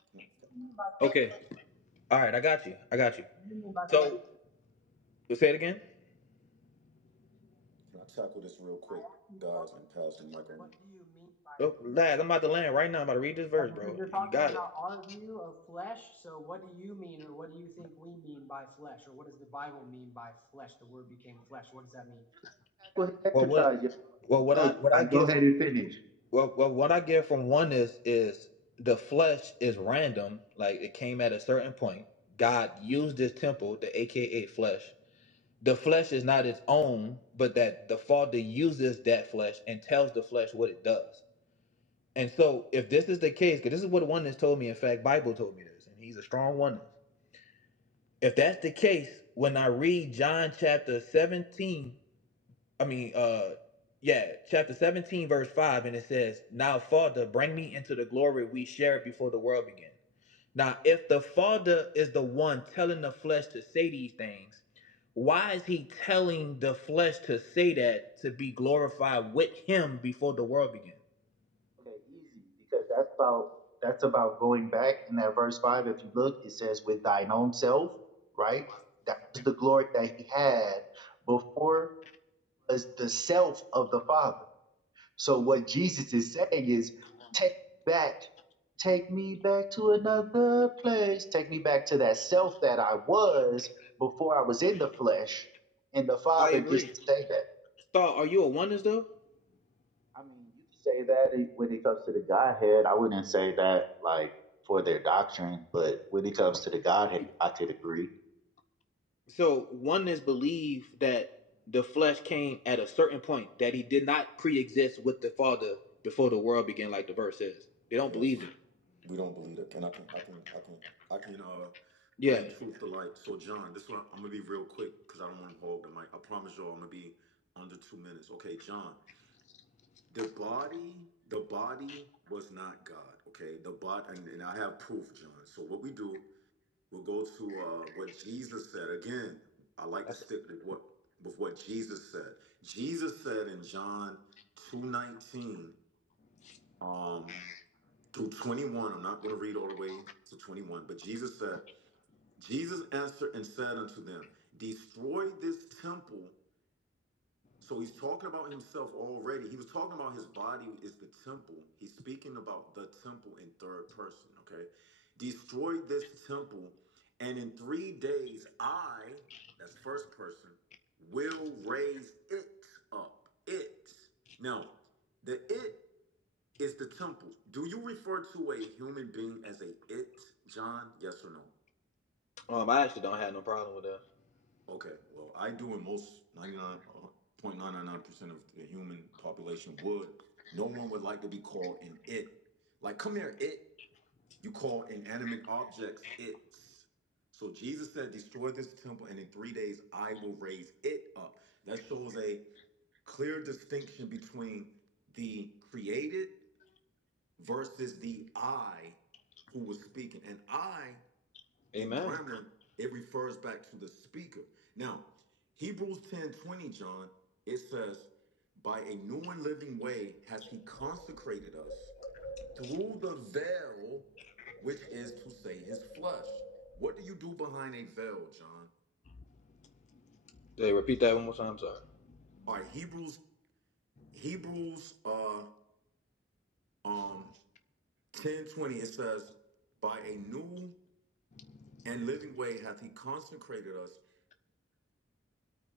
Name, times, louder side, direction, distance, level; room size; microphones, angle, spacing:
voice 1, 0.5-1.1 3.4-4.1 8.9-9.6 10.6-11.6 13.6-22.2, left 1 dB, 10° left, 2.1 m, -43 dB
voice 2, 2.1-3.2 3.9-4.1 5.3-5.8 11.6-14.0 14.3-14.5 23.3-23.7 24.3-25.4 26.3-28.5 28.8-32.0 32.4-34.9 35.6-41.1 42.2-45.6 46.0-46.8 48.2-51.9 52.8-53.6 54.0-59.9 60.6-64.5 65.2-70.8 78.7-78.8 96.4-96.9 97.9-99.0 109.3-111.3 111.7-115.8 116.0-117.6 117.9-118.5 122.2-122.5 146.4-146.5 147.3-147.5 169.3-169.4 182.5-184.0 195.3-195.4 211.7-212.1 222.6-222.7 230.6-231.8, left 4 dB, 40° left, 0.4 m, -29 dB
voice 3, 7.9-9.0 9.4-10.7 118.1-118.3 119.0-120.8 121.1-121.7 122.2-127.1 127.6-129.0 130.1-136.2 136.9-139.4 139.8-140.8 141.2-144.2 144.6-145.7 146.8-147.4 148.1-151.6 152.4-156.3 157.6-166.7 167.2-169.2 169.6-170.5 171.0-173.1 173.5-174.1 174.4-174.7 175.2-175.7 176.6-181.5 184.7-187.1 187.4-190.1 190.5-192.3 192.8-193.6 194.4-196.8 197.3-201.3 201.6-202.4 203.1-204.7 205.1-206.3 207.4-208.9 209.5-211.0 211.8-212.5 212.8-214.5 214.8-215.0 215.6-217.1 217.5-218.0 218.6-221.9 222.6-224.0 224.6-226.4 226.8-228.7 232.5-233.2 234.1-235.5 236.8-237.3 238.1-239.3 239.8-240.7 241.8-244.0, right 3 dB, 70° right, 1.0 m, -40 dB
voice 4, 24.5-26.0 71.9-72.2 72.7-73.5 73.8-77.9 78.4-78.6 79.3-81.9 82.7-84.3 85.2-86.9 87.3-87.5 87.9-88.2 88.8-93.7 94.0-95.5 95.9-97.4 100.2-100.4 100.9-104.3 104.7-108.1, right 2 dB, 25° right, 0.8 m, -28 dB
Bird, 220.0-220.1 220.4-222.9 224.0-224.2 224.5-226.9, equal, 65° left, 4.3 m, -47 dB
25.0 x 8.7 x 3.2 m
head